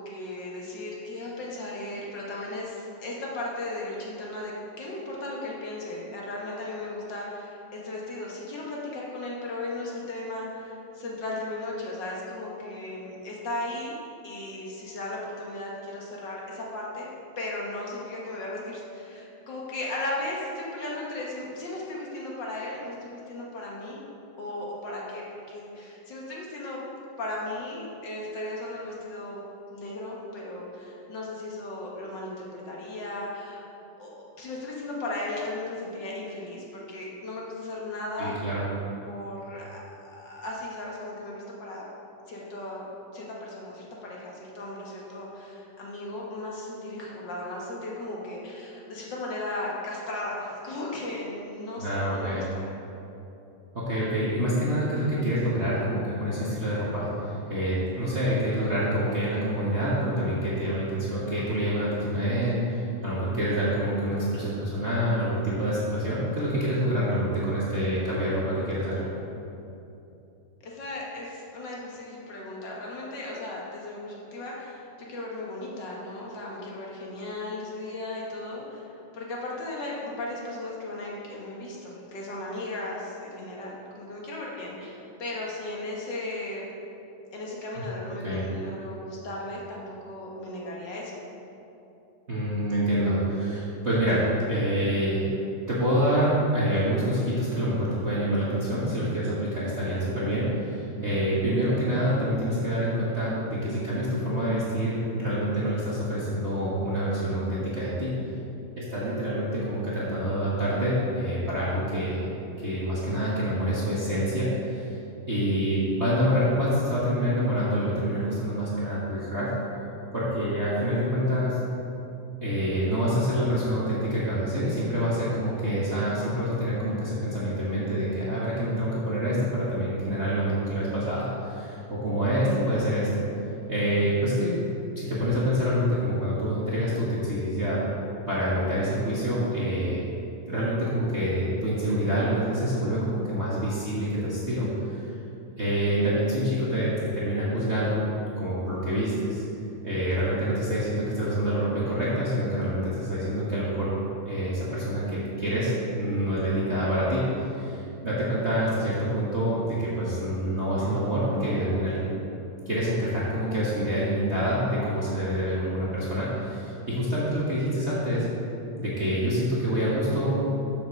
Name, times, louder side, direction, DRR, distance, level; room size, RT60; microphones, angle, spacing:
voice 1, 0.0-13.9 14.2-17.1 17.4-24.0 24.4-26.8 27.2-29.4 29.7-33.6 34.0-38.3 39.1-41.8 42.3-42.8 43.1-52.7 70.6-78.9 79.1-86.7 87.3-91.2, left 2 dB, 60° left, -4 dB, 1.2 m, -36 dB
voice 2, 38.2-38.7 51.8-52.4 53.7-69.0 88.2-88.4 92.3-94.2 94.5-95.3 95.7-108.1 108.8-112.3 112.6-114.8 115.3-119.5 120.1-121.6 122.4-133.2 133.7-134.6 134.9-137.8 138.3-140.0 140.5-145.0 145.6-148.0 148.4-149.4 149.8-153.9 154.2-162.0 162.6-168.2 168.8-170.3, equal, 50° right, -9 dB, 0.8 m, -26 dB
7.0 x 6.5 x 6.3 m, 2.8 s
omnidirectional pair, 3.6 m